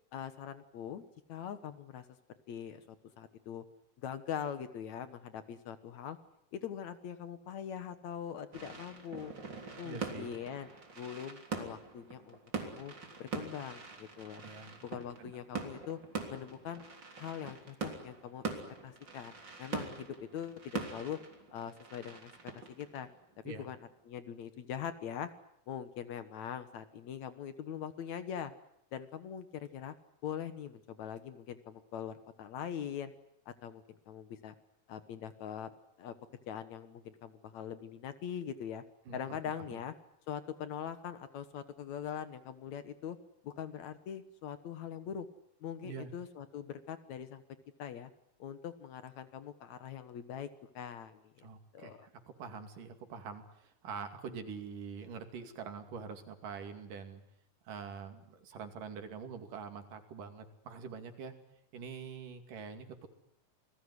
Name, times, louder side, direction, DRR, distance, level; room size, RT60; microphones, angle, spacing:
voice 1, 0.1-2.1 2.5-3.6 4.0-6.2 6.5-9.3 9.8-10.7 11.0-12.9 13.2-14.4 14.8-16.0 16.3-16.8 17.2-18.4 18.8-21.2 21.5-23.1 23.4-23.8 24.0-25.3 25.7-28.5 28.9-29.9 30.2-33.1 33.5-34.5 34.9-35.7 36.0-36.1 36.5-38.8 39.1-39.9 40.3-43.2 43.4-45.3 45.6-47.4 47.8-48.1 48.4-50.5 50.7-51.5 51.7-52.1, left 9 dB, 65° left, 12 dB, 2.5 m, -42 dB
sound 1, 8.5-23.9, right 4 dB, 35° right, 3.8 m, -43 dB
voice 2, 9.8-10.4 14.4-14.8 15.2-15.3 23.4-23.6 39.1-39.2 39.6-39.8 45.8-46.1 51.4-57.2 57.7-61.3 61.7-63.1, right 5 dB, 85° right, 7 dB, 4.2 m, -45 dB
28.0 x 20.0 x 9.7 m, 0.73 s
omnidirectional pair, 3.7 m